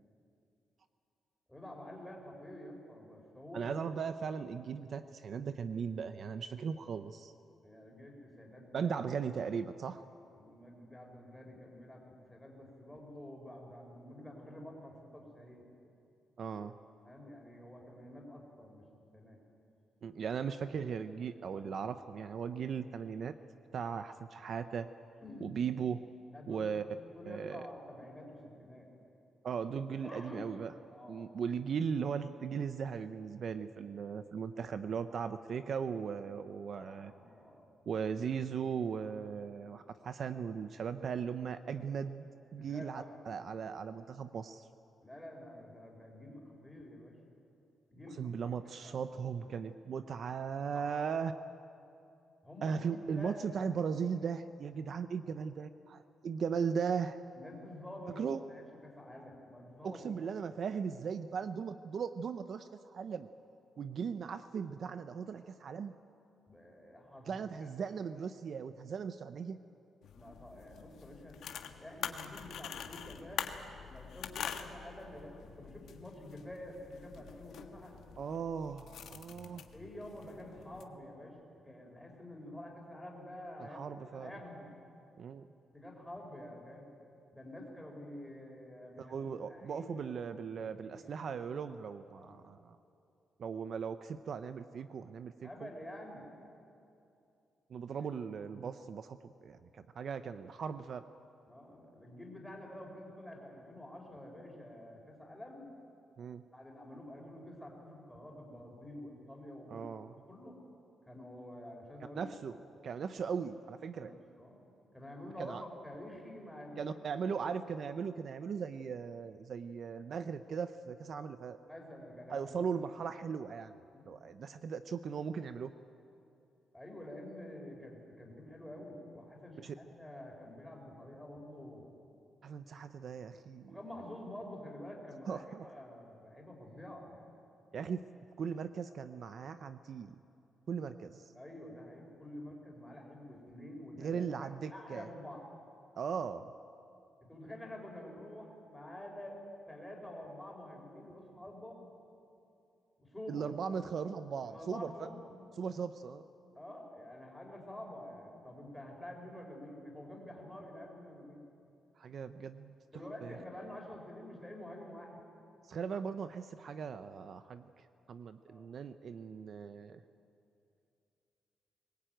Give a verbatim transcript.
رضا أبو علي، لأ طبيعي يا اسطى، بس انا عايز هو اعرف بقى فعلا الجيل بتاع التسعينات ده كان مين بقى، يعني انا مش فاكرهم خالص. يعني جيل التسعينات مجدي ده. عبد الغني تقريبا، صح؟ مجدي عبد الغني كان بيلعب في التسعينات، بس برضه بعد عبد- مجدي عبد الغني بطل ستة وتسعين. اه. فاهم يعني، هو تمانينات اكتر مش تسعينات. م. يعني انا مش فاكر غير الجيل او اللي اعرفهم، يعني هو جيل الثمانينات بتاع حسن شحاتة وبيبو لا و دول دول يا اه اسطى سبعينات وستينات. آه، دول الجيل القديم قوي بقى. م. اه. والجيل اللي هو الجيل الذهبي بالنسبه لي في ال- في المنتخب، اللي هو بتاع ابو تريكه و... و... اه. وزيزو و... واحمد حسن والشباب بقى اللي هم اجمد لا جيل على لا على على منتخب مصر. لا لا ده ده ده جيل خطير يا باشا، جيل اقسم بالله خطير بصراحه. ماتشاتهم كانت متعه. هم انا في الجيل الماتش ده. بتاع البرازيل ده يا جدعان، ايه الجمال ده يا جدعان، ايه الجمال ده. الناس دي ظلمت وما فاكره. طلعتش كاس عالم، ما اقسم اتظلموا. بالله انا ما فاهم ازاي ده فعلا، دول ما دول دول ما طلعوش كاس عالم. والجيل المعفن بتاعنا ده هو طلع كاس عالم. ب- طلعنا حرفيا. اتهزقنا من روسيا واتهزقنا من السعوديه. ما ط- يعني بص يا باشا، احنا الجيل بتاع ابو تريكه ده لو كان طلع كاس عالم يبقى انت ما شفتش ماتش الجزائر في كاس ألفين وتسعة. اه. اه. ايه يابا، ده كان حرب يا باشا، كان تحس ان اللي طالع كاس العالم ده كان هياخد حرب فعلا. هياخده. مم. دي كانت حرب يعني، فاهم. ده الناس كانوا بي... بيهددوا كانوا بيقفوا اللعيبه. بال... بال... بالاسلحه يقول لهم لو ما لو ما لو كسبتوا هنعمل فيكوا هنعمل فيكوا. هبل يعني. كانوا بيضربوا ال- الباص باصاته، يعني كان حاجه، كان حرب فعلا. اه، ده الجيل بتاعنا ده لو كان طلع في ألفين وعشرة يا باشا كاس عالم، مم. بعد اللي عملوه في ألفين وتسعة في كاس القارات، البرازيل وايطاليا وهولندا اه. كله، كانوا يعني مش عايز كان اقول لك. نفسه كان نفسه قوي على فكره. نفسه اه، كانوا هيعملوا لنا كانوا رقم تاريخي مع كانوا ال... هيعملوا عارف كانوا هيعملوا كانوا هيعملوا زي زي المغرب كده في كاس العالم اللي فات. مثلا كان هيعملوا. هيوصلوا لمرحله حلوه، يعني لو الناس هتبدا تشك ان هو ممكن يعملوها. ايوه، لان كان كان تيم حلو قوي، وحسن مش شحاته كان بيلعب بطريقه برضه. حسن شحاته ده يا اخي. وكان محظوظ برضه، خلي بالك كان معاه لعيبه، لعيبه فظيعه يعني. يا اخي في كل مركز كان معاه عنتيل، كل مركز. ايوه ده حقيقي، كل مركز معاه لعيب واثنين غير اللي وثلاثه على احلى الدكه. من بعض. اه. انت متخيل ان احنا كنا بنروح معانا ثلاثه واربعه مهاجمين راس حربه وسوبر. الاربعه ما يتخيروش عن بعض، الاربعه سوبر فعلا. سوبر. سوبر سابس اه. اه يعني حاجه صعبه يعني، طب انت هتلاعب مين ولا مين؟ هو كان بيحمار يلعب مين ولا مين. حاجه بجد تحفه دلوقتي يا احنا اخي. بقالنا عشر سنين مش لاقيين مهاجم واحد. بس خلي بالك برضه، انا بحس بحاجه يا حاج محمد، اه. ان ان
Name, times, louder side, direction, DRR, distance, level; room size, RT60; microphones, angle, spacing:
voice 1, 1.5-3.7 7.6-8.9 10.3-15.6 17.0-18.8 19.1-19.4 25.2-25.5 26.3-26.7 27.1-28.9 30.0-30.5 30.9-31.3 36.8-37.7 42.6-43.3 45.0-47.2 47.9-48.6 48.8-49.1 50.7-51.0 52.4-52.8 53.1-53.4 55.2-55.3 57.3-60.1 66.5-67.4 67.8-67.9 70.1-71.4 71.8-73.5 73.8-77.9 79.7-84.7 85.7-86.9 87.3-90.1 90.5-91.1 92.1-92.4 95.4-96.3 98.0-98.1 101.5-105.7 106.5-110.6 111.1-112.3 113.9-114.6 114.9-116.8 117.3-117.4 121.7-122.5 123.9-124.2 126.7-132.0 133.7-137.3 141.3-145.4 147.3-149.4 149.7-151.8 153.0-153.5 154.5-155.3 156.5-161.4 162.9-165.2 168.5-168.7, left 1 dB, 5° left, -1 dB, 4.8 m, -49 dB
voice 2, 3.5-7.3 8.7-10.0 16.4-16.7 20.0-23.3 23.7-24.9 25.4-26.0 26.5-26.8 27.3-27.6 29.4-30.7 31.1-37.1 37.9-42.3 42.5-44.7 48.2-51.3 52.6-57.2 58.2-58.4 59.8-63.3 63.8-66.0 67.3-69.6 78.2-79.7 83.7-84.3 85.2-85.5 89.0-92.8 93.4-95.7 97.7-101.1 106.2-106.4 109.7-110.1 112.1-112.5 112.8-114.1 115.4-115.6 116.8-121.6 122.3-123.7 124.1-125.7 129.6-129.7 132.4-133.8 135.3-135.7 137.7-138.1 138.4-140.2 140.7-141.3 144.0-145.1 146.0-146.5 153.3-154.9 155.6-156.2 162.0-162.7 163.2-163.4 165.6-167.6 168.1-170.0, right 6 dB, 50° right, 11 dB, 0.6 m, -38 dB
sound 1, 70.0-80.8, left 8 dB, 70° left, 1.4 m, -45 dB
22.5 x 20.0 x 9.1 m, 2.6 s
cardioid pair, 145°, 0 cm